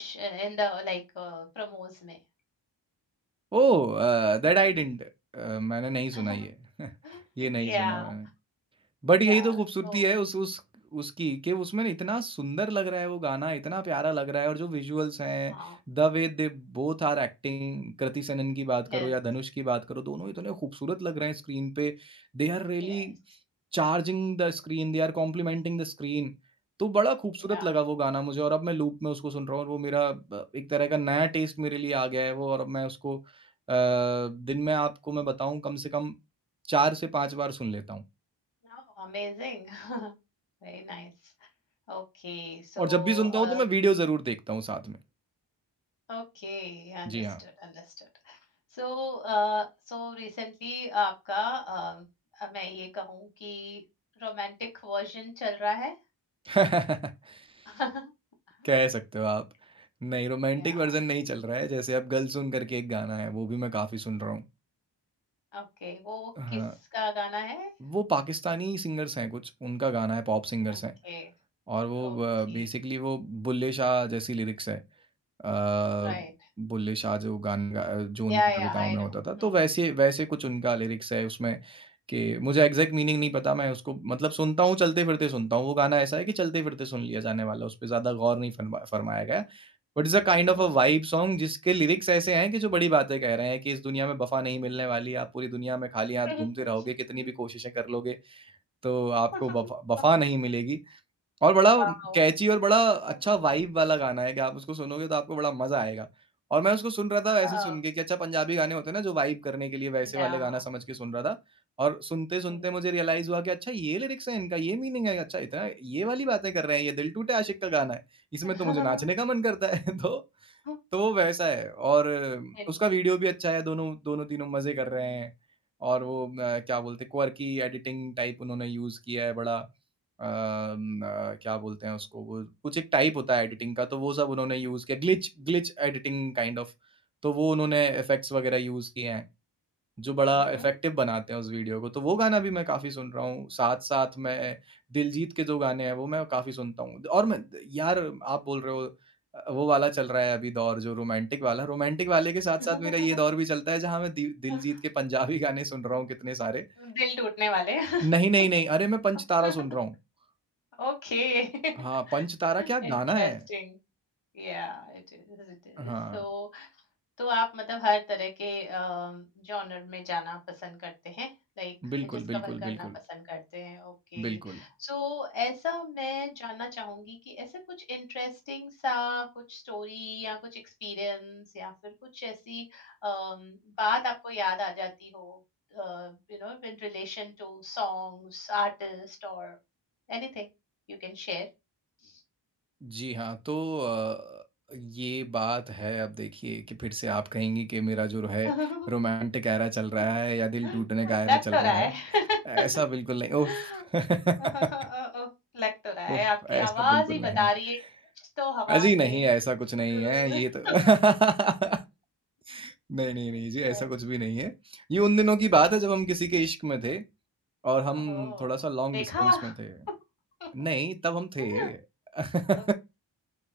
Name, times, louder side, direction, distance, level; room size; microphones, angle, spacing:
voice 1, 0.0-2.2 6.1-6.4 7.0-7.2 7.6-8.2 9.2-9.5 9.8-10.0 15.5-15.8 18.9-19.1 22.8-23.0 27.5-27.7 38.6-40.2 40.6-41.1 41.9-43.6 46.1-48.4 48.7-52.0 52.4-53.8 54.2-55.9 57.7-58.0 60.5-60.8 65.5-66.7 66.9-67.7 70.7-70.8 71.0-71.3 72.0-72.2 72.5-72.7 76.0-76.3 78.3-79.1 79.4-79.6 90.6-90.8 96.2-96.5 99.3-99.4 101.8-102.2 107.4-107.8 110.1-110.6 112.5-112.7 118.4-119.1 120.7-120.8 122.6-122.8 140.4-140.7 152.7-153.1 154.5-154.6 156.8-158.1 159.4-159.5 160.8-161.7 162.1-162.2 162.6-163.8 164.3-165.0 165.3-166.7 167.2-171.7 172.1-177.5 177.9-185.4 185.7-189.6 190.1-190.5 191.0-191.5 192.0-192.1 198.4-198.9 200.6-202.4 203.4-203.8 204.4-205.3 205.5-207.8 208.4-209.2 209.9-210.7 213.3-213.9 217.9-218.5 218.9-219.5 220.4-220.5 221.4-221.7 222.5-222.7, left 3 dB, 80° left, 1.0 m, -32 dB
voice 2, 3.5-6.5 6.8-8.2 9.0-10.6 10.9-23.2 23.7-26.3 26.8-33.2 33.7-36.1 36.7-38.0 42.8-45.0 47.1-47.4 56.5-57.5 58.6-59.5 60.0-64.4 66.4-66.7 67.8-70.9 71.7-74.8 75.4-76.2 76.6-89.7 90.0-98.5 98.8-101.0 101.4-106.1 106.5-111.4 111.8-118.0 118.3-120.2 120.9-125.3 125.8-129.7 130.2-136.7 137.2-139.2 140.0-148.9 149.3-156.6 158.0-159.9 161.8-163.4 165.8-166.2 171.8-173.0 174.2-174.6 192.8-194.4 194.7-198.5 198.9-201.9 202.5-203.6 203.9-204.7 206.1-206.2 206.5-207.3 208.7-211.8 212.5-217.0 217.6-219.3 220.5-221.8 222.1-222.7, right 3 dB, 15° right, 0.3 m, -28 dB
4.1 x 2.5 x 2.4 m
wide cardioid pair, 75°, 44 cm